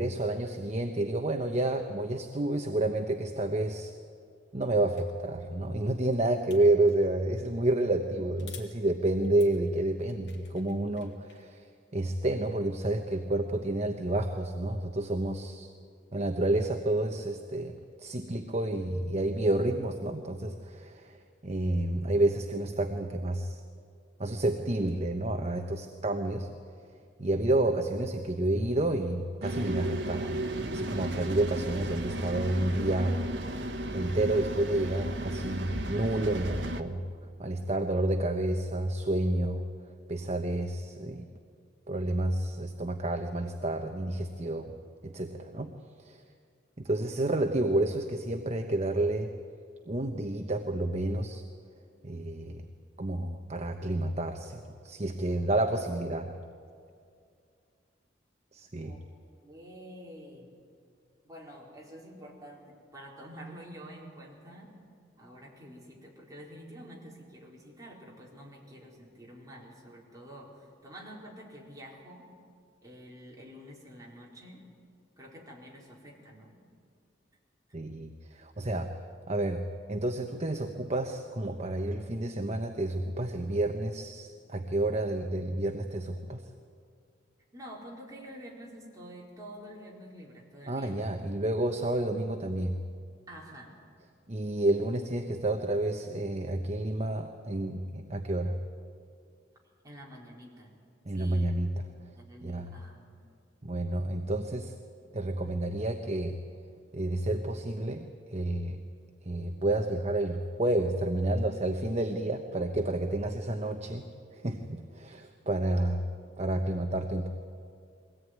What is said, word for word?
Eso al año siguiente y digo, bueno, ya como ya estuve, seguramente que esta vez no me va a afectar, ¿no? Y no tiene nada que ver, o sea, es muy relativo, no sé si depende, de qué depende, de cómo uno esté, ¿no? Porque tú sabes que el cuerpo tiene altibajos, ¿no? Nosotros somos, en la naturaleza todo es este, cíclico y, y hay biorritmos, ¿no? Entonces, eh, hay veces que uno está como que más, más susceptible, ¿no? A estos cambios. Y ha habido ocasiones en que yo he ido y casi ni me afectaba. Así como que ha habido ocasiones donde he estado un día entero después de llegar casi nulo, ¿no? Con malestar, dolor de cabeza, sueño, pesadez, problemas estomacales, malestar, indigestión, etcétera, ¿no? Entonces es relativo, por eso es que siempre hay que darle un día por lo menos eh, como para aclimatarse, si es que da la posibilidad. Sí. Okay. Bueno, eso es importante para tomarlo yo en cuenta ahora que visite, porque definitivamente sí quiero visitar, pero pues no me quiero sentir mal, sobre todo tomando en cuenta que viajo el, el lunes en la noche, creo que también eso afecta, ¿no? Sí, o sea, a ver, entonces tú te desocupas como para ir el fin de semana, te desocupas el viernes, ¿a qué hora del, del viernes te desocupas? No, pon tú que yo el viernes estoy todo el viernes libre, todo el Ah, día. ya, y luego sábado y domingo también. Ajá. Y el lunes tienes que estar otra vez eh, aquí en Lima, en, ¿a qué hora? En la mañanita. En la Sí. mañanita, En el, ya. ajá. Bueno, entonces te recomendaría que, eh, de ser posible, eh, eh, puedas viajar el jueves, terminando hacia el fin del día. ¿Para qué? Para que tengas esa noche para, para aclimatarte un poco.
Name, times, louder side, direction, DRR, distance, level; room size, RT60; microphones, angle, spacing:
voice 1, 0.0-3.9 4.5-11.6 11.9-15.7 16.1-23.6 24.2-26.5 27.2-30.4 30.7-33.2 33.9-37.0 37.4-39.6 40.1-41.2 41.9-44.8 45.0-45.7 46.0-46.2 46.8-49.3 49.9-51.4 52.0-52.7 53.0-56.3 58.5-58.9 77.7-78.9 79.3-79.6 79.9-86.4 90.7-92.8 94.3-98.6 101.1-101.7 102.4-102.7 103.6-104.7 105.1-106.4 106.9-108.8 109.3-114.0 114.3-116.0 116.4-117.3, right 1 dB, 35° right, 5 dB, 1.0 m, -30 dB
sound 1, 5.0-5.1 6.5-7.1 8.4-8.7 9.2-11.4, left 7 dB, 70° left, 2.7 m, -51 dB
sound 2, 29.4-36.8, right 1 dB, 75° right, 1.3 m, -35 dB
voice 2, 59.4-60.5 61.2-64.7 65.2-72.2 72.8-74.6 75.2-76.6 87.5-91.0 93.3-93.8 99.8-100.7 101.1-101.6 102.1-103.1, equal, 20° right, -3 dB, 4.4 m, -48 dB
22.5 x 17.5 x 9.4 m, 2.3 s
head